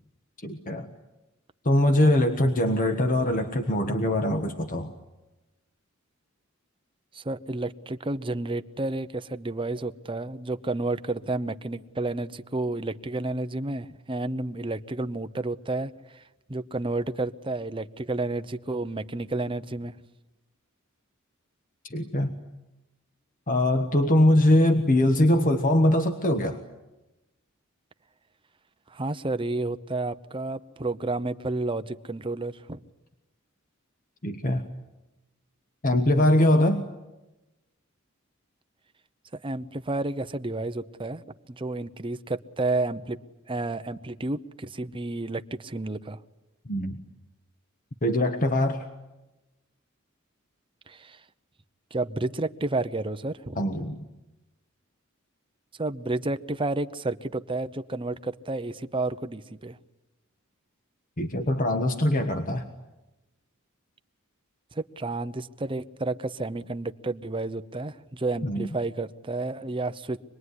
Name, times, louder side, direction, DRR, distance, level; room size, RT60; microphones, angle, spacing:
voice 1, 0.4-0.9 1.6-4.9 21.8-22.3 23.5-26.6 34.2-34.6 35.8-36.9 46.7-47.0 48.0-48.9 53.6-54.1 61.2-62.6 68.4-68.7, left 1 dB, 40° left, 6 dB, 1.3 m, -22 dB
voice 2, 7.1-16.2 16.5-19.9 28.9-32.8 39.4-41.2 41.5-43.2 43.5-46.2 50.9-51.2 51.9-53.7 55.8-59.8 64.7-70.2, right 2 dB, 25° right, 9 dB, 0.8 m, -31 dB
26.0 x 20.5 x 9.7 m, 1.0 s
head